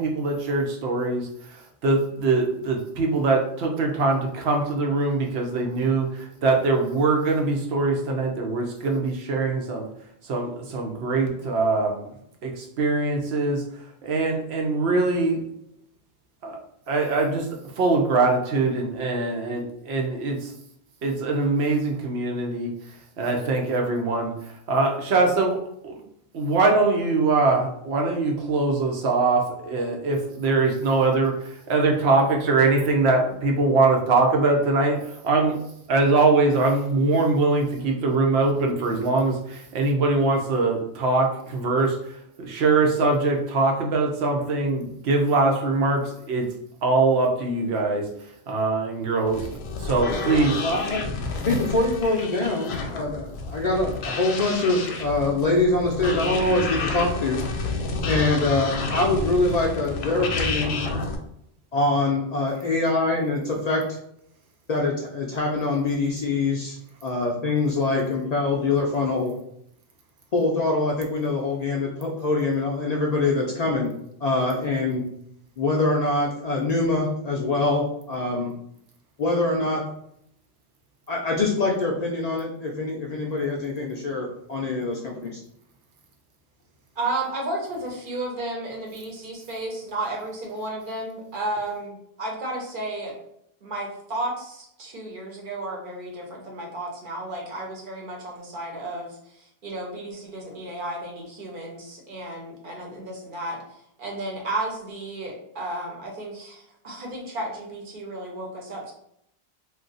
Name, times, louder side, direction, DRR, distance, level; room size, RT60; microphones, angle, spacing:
voice 1, 0.0-9.9 10.2-12.1 12.4-13.6 14.0-15.4 16.4-16.6 16.9-20.5 21.0-22.7 23.2-25.6 25.8-26.0 26.3-46.5 46.8-48.1 48.5-49.5 49.8-50.6, right 3 dB, 85° right, 1 dB, 0.9 m, -22 dB
sound 1, 49.3-61.2, left 3 dB, 85° left, 0.8 m, -30 dB
voice 2, 50.6-57.4 58.0-60.8 61.7-64.0 64.7-69.3 70.3-73.9 74.2-75.0 75.6-78.5 79.2-79.8 81.1-85.4, left 2 dB, 50° left, -1 dB, 0.5 m, -24 dB
voice 3, 87.0-93.2 93.6-108.9, right 2 dB, 55° right, -1 dB, 0.9 m, -33 dB
2.5 x 2.3 x 3.8 m, 0.73 s
omnidirectional pair, 1.1 m